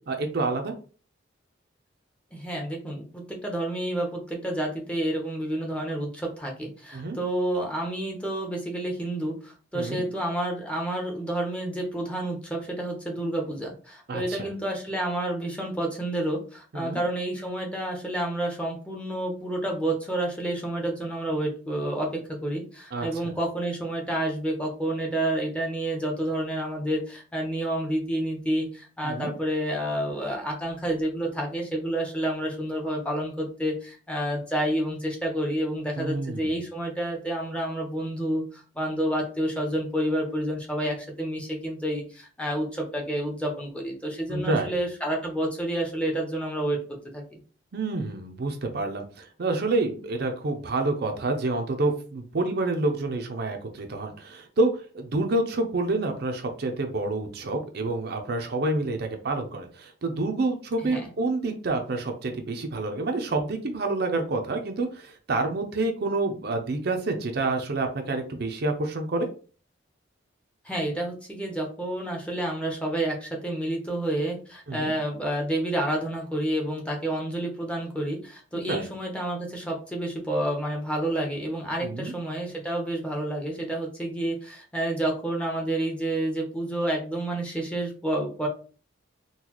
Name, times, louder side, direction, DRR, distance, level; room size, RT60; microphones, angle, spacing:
voice 1, 0.1-0.7 6.9-7.2 9.7-10.0 14.1-14.5 16.7-17.0 22.9-23.3 29.0-29.3 36.0-36.5 44.3-44.7 47.7-54.7 54.9-69.3 74.7-74.9 78.5-78.9 81.8-82.1, right 2 dB, 55° right, 4 dB, 0.5 m, -28 dB
voice 2, 2.3-46.8 47.1-47.4 60.8-61.1 70.6-88.5, right 1 dB, 5° left, 0 dB, 0.7 m, -29 dB
3.9 x 2.3 x 3.0 m, 0.39 s
head